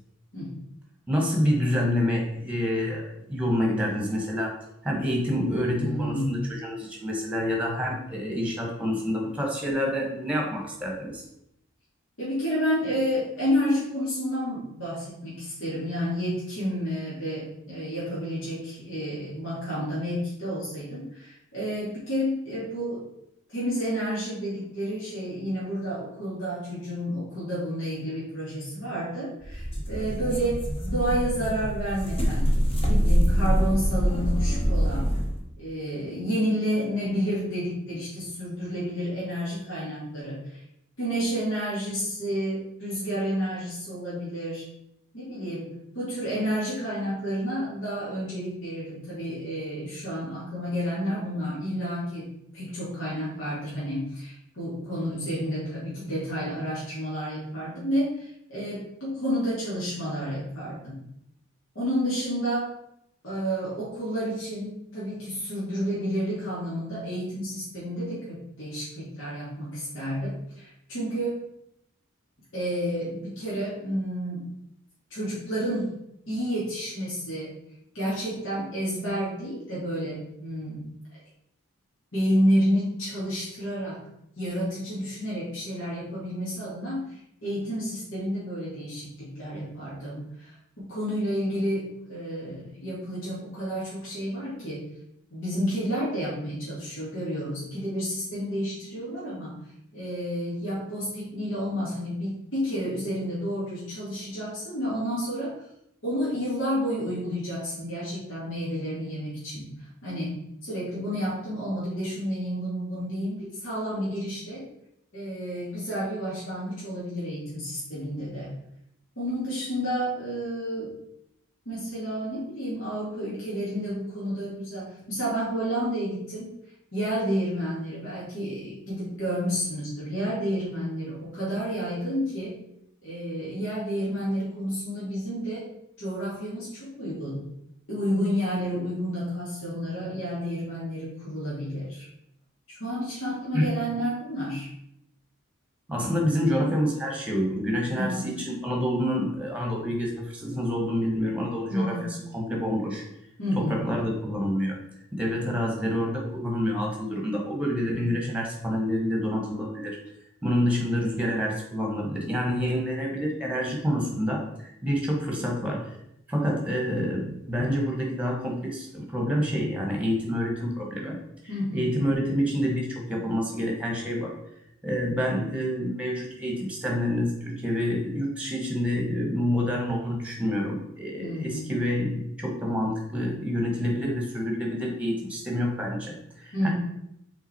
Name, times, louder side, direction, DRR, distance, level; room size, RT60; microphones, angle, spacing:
voice 1, 1.1-4.6 4.8-11.2 143.5-143.7 145.9-152.0 152.3-153.1 153.5-154.8 155.1-160.0 160.4-166.0 166.3-171.2 171.7-174.3 174.8-186.7, equal, 5° right, 0 dB, 1.3 m, -27 dB
voice 2, 5.8-6.4 12.2-23.0 23.5-32.5 32.8-35.1 35.6-40.6 41.0-44.7 45.1-52.3 52.5-61.0 61.7-62.7 63.2-71.4 72.5-74.5 75.1-75.9 76.3-77.5 77.9-80.9 82.1-84.0 84.4-94.8 95.3-99.5 99.9-105.5 106.0-109.7 110.0-110.3 110.6-114.6 115.1-118.5 119.2-120.9 121.7-126.5 126.9-132.5 133.0-135.6 136.0-137.5 137.9-142.0 142.8-144.7 147.9-148.4 151.7-152.1 153.4-153.8 157.8-158.1 171.5-172.0 181.2-181.7 186.5-186.7, equal, 65° left, -9 dB, 2.4 m, -30 dB
sound 1, 29.4-35.4, equal, 25° left, 1.0 m, -24 dB
5.8 x 4.0 x 4.4 m, 0.78 s
head